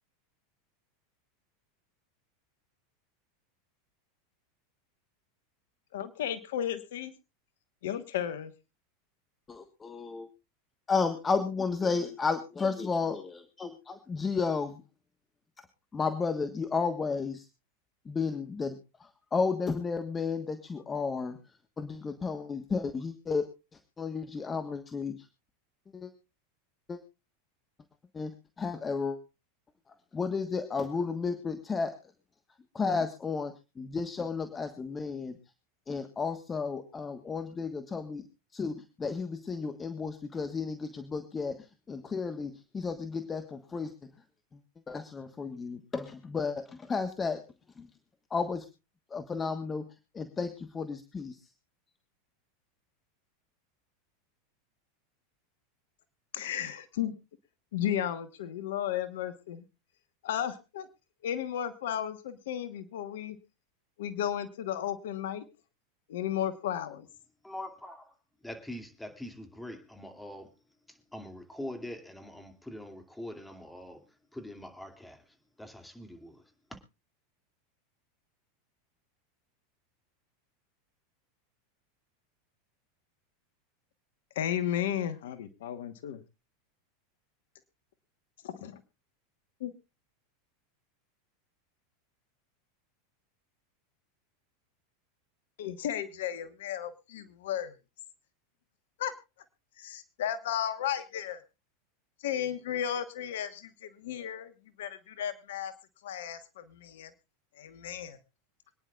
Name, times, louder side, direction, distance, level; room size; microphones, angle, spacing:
voice 1, 5.9-7.1 7.8-8.5 56.3-57.1 57.7-59.6 60.2-60.9 61.2-63.4 64.0-65.4 66.1-67.1 84.3-86.2 88.4-88.8 89.6-89.7 95.6-97.7 99.0-99.1 99.8-101.4 102.2-104.5 104.8-105.7 106.0-107.1 107.6-108.2, left 10 dB, 70° left, 1.2 m, -34 dB
voice 2, 9.5-10.3 10.9-14.8 15.9-17.5 18.0-21.4 21.8-23.4 23.7-25.3 25.9-26.1 26.9-27.0 28.1-29.2 30.1-32.0 32.7-35.4 35.9-38.2 38.5-44.1 44.5-44.6 44.9-47.4 47.8-47.9 48.3-48.7 49.1-49.8 50.1-51.5, left 4 dB, 20° left, 1.3 m, -33 dB
voice 3, 67.4-68.1 68.4-70.5 71.1-74.0 74.3-75.2 75.6-76.4, left 1 dB, 5° left, 2.4 m, -43 dB
25.5 x 10.0 x 2.4 m
hypercardioid pair, 95°, 0 cm